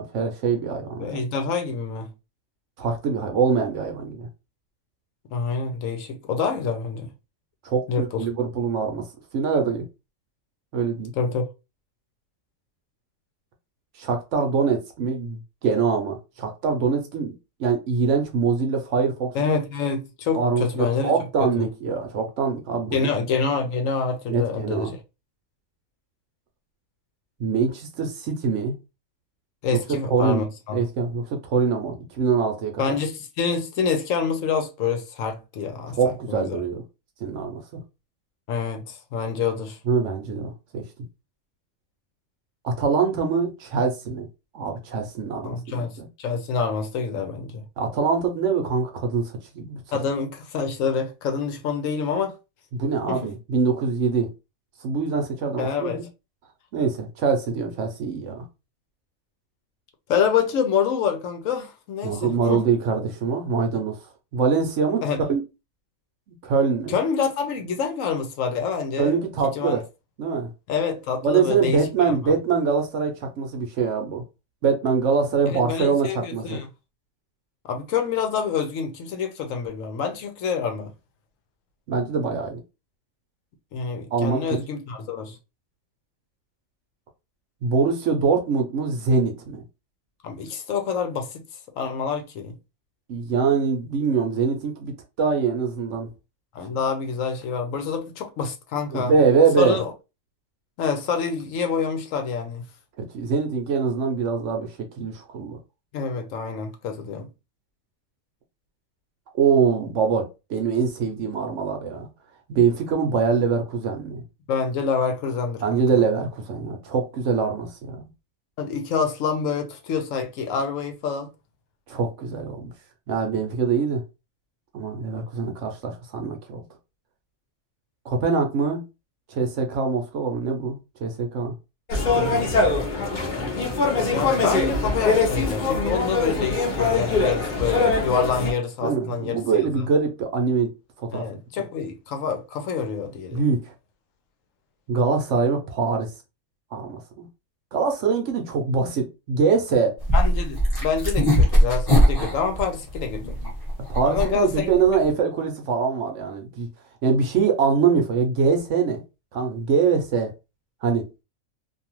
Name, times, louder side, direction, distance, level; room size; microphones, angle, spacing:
voice 1, 0.0-1.2 2.8-4.3 7.6-9.0 9.3-9.8 10.7-11.1 14.0-17.3 17.6-19.3 20.4-23.1 24.3-24.9 27.4-28.7 30.1-30.4 30.7-32.9 35.9-36.8 37.2-37.6 39.9-40.8 42.6-44.3 44.5-46.1 47.8-49.8 52.7-54.3 54.8-56.0 56.7-58.4 62.0-64.0 64.3-65.4 66.4-66.9 69.0-69.8 70.2-70.5 71.2-74.2 74.6-76.6 81.9-82.6 84.1-84.6 87.6-89.6 93.1-96.1 98.9-99.8 103.1-104.7 105.0-105.6 109.3-112.1 112.5-114.2 115.6-118.0 121.9-122.7 123.1-124.0 124.7-126.6 128.0-128.8 129.3-131.5 132.1-132.7 138.8-141.2 141.6-141.7 143.3-143.7 144.9-146.1 146.7-147.3 147.7-150.0 153.9-156.7 157.0-159.0 159.3-160.3 160.8-161.0, right 5 dB, 65° right, 1.0 m, -23 dB
voice 2, 1.0-2.1 5.3-7.1 7.9-8.3 11.2-11.5 19.3-21.1 21.6-21.7 22.9-25.0 29.6-30.9 32.8-36.6 38.5-39.8 45.4-47.6 49.9-52.3 53.1-53.3 55.6-56.0 60.1-62.7 65.0-65.2 66.9-69.2 69.5-69.8 70.7-71.8 72.1-72.2 75.5-76.7 77.6-80.9 83.7-85.3 90.2-91.4 91.8-92.5 96.5-99.1 99.6-99.9 100.8-102.6 105.9-107.3 114.5-116.0 118.6-121.3 134.0-139.4 141.1-143.4 150.1-153.4 154.0-154.7, left 6 dB, 75° left, 1.0 m, -27 dB
sound 1, 131.9-138.5, left 3 dB, 45° left, 0.7 m, -23 dB
sound 2, 150.0-155.1, equal, 20° left, 0.9 m, -20 dB
2.6 x 2.3 x 2.8 m
omnidirectional pair, 1.4 m